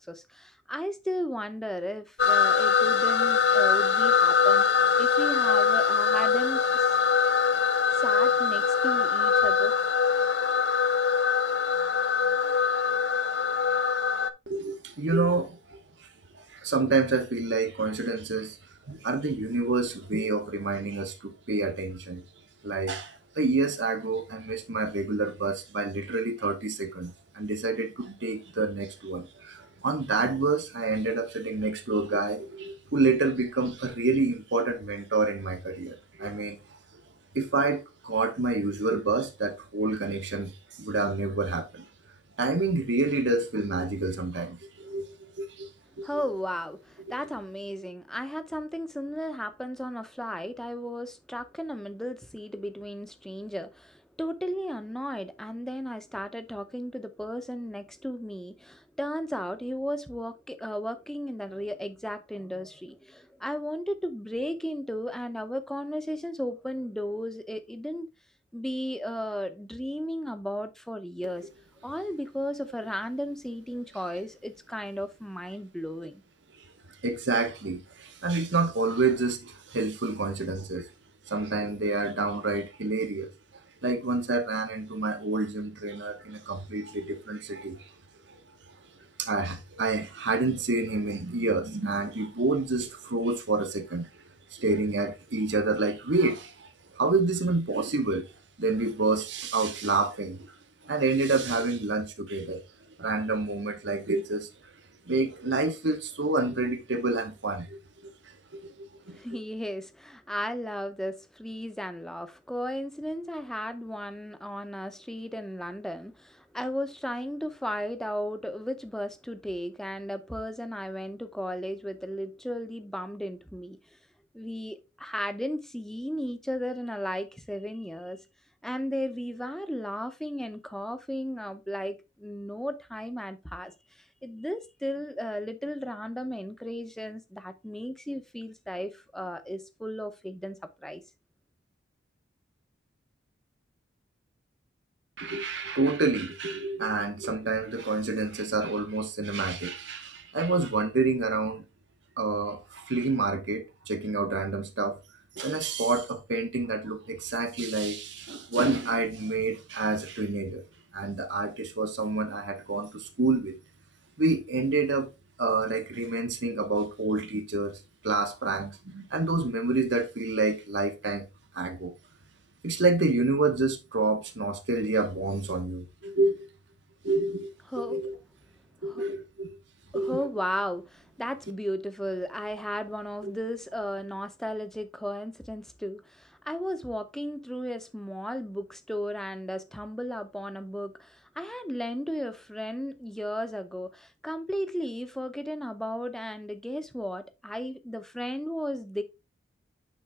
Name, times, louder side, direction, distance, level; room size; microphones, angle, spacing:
voice 1, 0.1-4.6 5.0-7.0 8.0-9.7 46.0-68.1 68.5-71.5 71.8-76.2 109.1-123.8 124.3-128.2 128.6-140.6 140.8-141.0 177.7-178.1 178.8-179.0 179.9-199.0, equal, ahead, 0.7 m, -35 dB
sound 1, 2.2-14.3, left 6 dB, 60° left, 0.5 m, -23 dB
voice 2, 14.5-16.1 16.3-18.6 18.9-22.2 22.6-36.6 37.3-41.9 42.4-45.7 46.0-46.2 77.0-80.9 81.2-83.3 83.8-87.9 88.3-88.4 89.2-94.1 94.5-98.3 98.6-100.5 100.8-102.6 103.0-104.7 105.0-108.1 108.5-109.2 145.2-151.6 152.2-155.0 155.4-160.6 160.9-163.6 164.2-165.1 165.4-171.2 171.5-171.9 172.6-176.5 177.0-178.2 178.8-179.6 179.9-180.3 183.2-183.3, right 3 dB, 70° right, 1.2 m, -28 dB
8.7 x 3.8 x 3.5 m
head